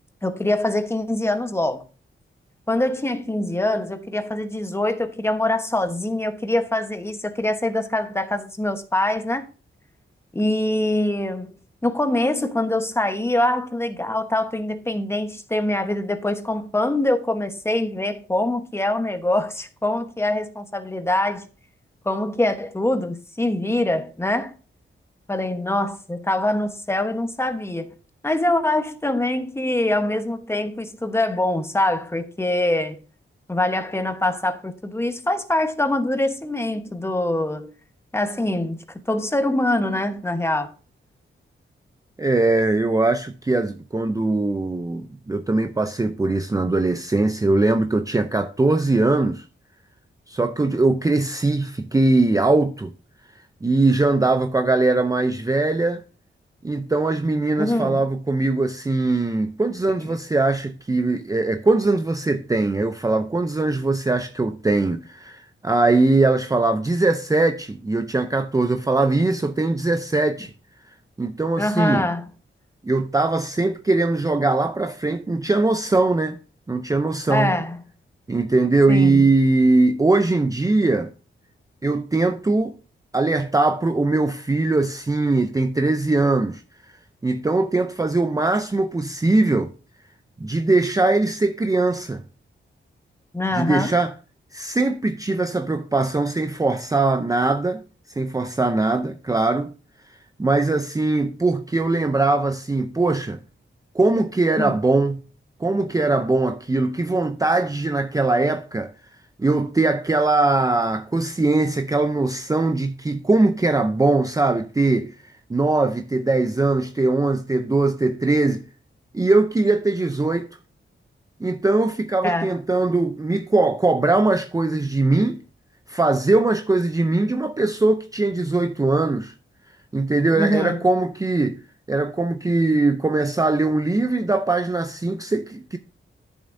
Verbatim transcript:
eu queria fazer quinze anos logo. Quando eu tinha quinze anos, eu queria fazer dezoito, eu queria morar sozinha, eu queria fazer isso, eu queria sair das casas, da casa dos meus pais, né? E no começo, quando eu saí, eu, ah, que legal, tal, tô independente, tenho minha vida. Depois, com- quando eu comecei a ver como que é o negócio, como que é a responsabilidade, como que é tudo, se vira, né? Falei, nossa, eu tava no céu e não sabia. Mas eu acho também que, ao mesmo tempo, isso tudo é bom, sabe? Porque vale a pena passar por tudo isso. Faz parte do amadurecimento, do, assim, de todo ser humano, né? Na real. É, eu acho que as- quando eu também passei por isso na adolescência, eu lembro que eu tinha quatorze anos, só que eu, eu cresci, fiquei alto e já andava com a galera mais velha. Então as meninas Uhum. falavam comigo assim: quantos anos você acha que. É, é, quantos anos você tem? Aí eu falava: quantos anos você acha que eu tenho? Aí elas falavam dezessete e eu tinha quatorze. Eu falava: isso, eu tenho dezessete. Então, assim, Aham. eu tava sempre querendo jogar lá pra frente, não tinha noção, né? Não tinha noção, É, entendeu? sim. E hoje em dia eu tento alertar pro, o meu filho assim, ele tem treze anos. Então eu tento fazer o máximo possível de deixar ele ser criança, de Aham. deixar. Sempre tive essa preocupação sem forçar nada, sem forçar nada, claro, mas assim, porque eu lembrava assim, poxa, como que era Hum. bom, como que era bom aquilo, que vontade de naquela época eu ter aquela consciência, aquela noção de que como que era bom, sabe, ter nove, ter dez anos, ter onze, ter doze, ter treze, e eu queria ter dezoito. Então eu ficava É. tentando me co- cobrar umas coisas de mim, fazer umas coisas de mim de uma pessoa que tinha dezoito anos, entendeu? Era, era Uhum. como que era como que começar a ler um livro e da página cinco você que, que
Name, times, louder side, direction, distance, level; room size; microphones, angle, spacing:
voice 1, 0.2-1.8 2.7-9.4 10.3-11.5 11.8-21.5 22.0-24.5 25.3-27.9 28.2-33.0 33.5-37.7 38.1-38.8 39.1-40.7 57.6-58.0 60.0-60.2 71.6-72.3 77.3-77.8 78.9-79.3 93.3-94.0 104.6-104.8 122.2-122.6 130.4-130.8, left 1 dB, 10° left, 1.1 m, -24 dB
voice 2, 42.2-49.5 50.3-52.9 53.6-56.0 56.6-70.5 71.2-72.1 72.8-76.4 76.7-77.5 78.3-81.1 81.8-82.7 83.1-86.6 87.2-89.7 90.4-92.2 93.5-94.1 94.5-97.8 98.2-99.7 100.4-103.4 103.9-105.2 105.6-108.9 109.4-115.2 115.5-118.6 119.1-120.5 121.4-125.4 125.9-129.3 129.9-131.6 131.9-135.8, right 2 dB, 15° right, 0.5 m, -21 dB
12.5 x 7.1 x 2.6 m
wide cardioid pair, 130°, 21 cm